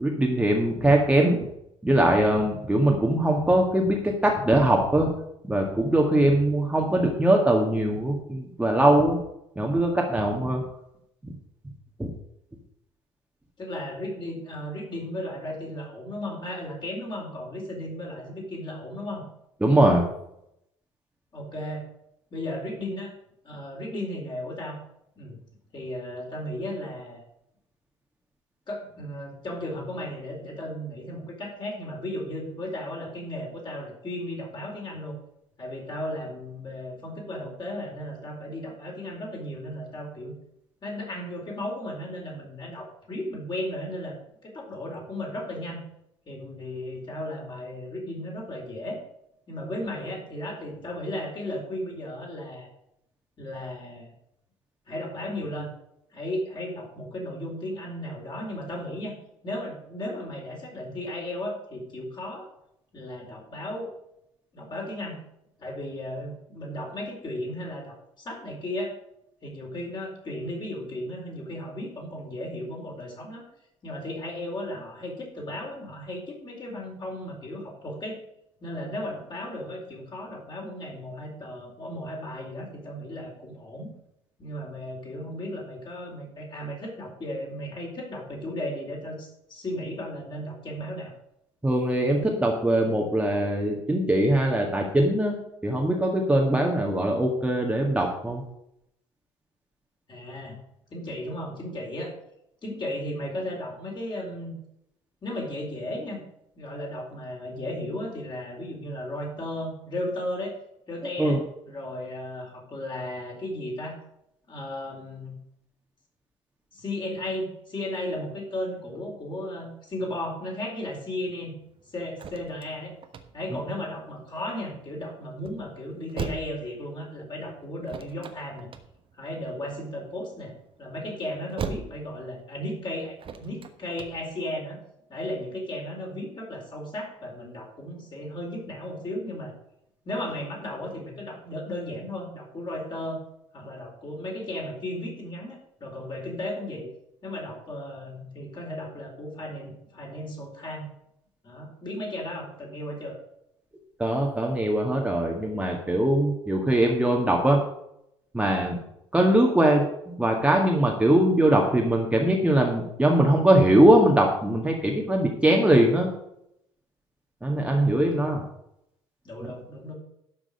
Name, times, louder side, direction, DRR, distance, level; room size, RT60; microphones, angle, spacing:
voice 1, 0.0-1.4 1.8-5.1 5.4-9.2 9.6-10.6 11.3-11.4 12.0-12.1 19.6-20.1 91.6-95.4 95.6-98.4 111.2-111.4 123.5-123.6 154.0-157.6 158.3-158.8 159.1-166.1 167.4-168.4, right 1 dB, 10° right, 0 dB, 1.9 m, -21 dB
voice 2, 13.6-19.2 21.3-21.9 22.3-23.1 23.4-24.8 25.2-25.4 25.7-27.2 28.7-35.2 35.6-40.3 40.8-44.2 44.4-45.8 46.3-49.0 49.5-52.7 53.4-54.1 54.9-55.7 56.1-59.1 59.4-62.5 62.9-63.9 64.5-65.2 65.6-68.9 69.4-73.4 73.8-78.2 78.6-83.9 84.4-91.1 100.1-100.6 100.9-102.1 102.6-104.5 105.2-106.3 106.5-110.6 110.9-111.4 111.7-114.0 114.5-115.4 116.7-121.5 121.9-122.9 123.3-128.7 129.1-130.5 130.8-134.8 135.1-139.5 140.0-143.2 143.5-146.9 147.2-150.9 151.4-153.2 168.1-168.4 169.2-169.9, left 1 dB, 30° left, 0 dB, 4.5 m, -35 dB
sound 1, 121.6-134.5, right 6 dB, 35° right, 1.3 m, -41 dB
12.5 x 6.1 x 6.8 m, 0.78 s
figure-of-eight pair, 55°, 15 cm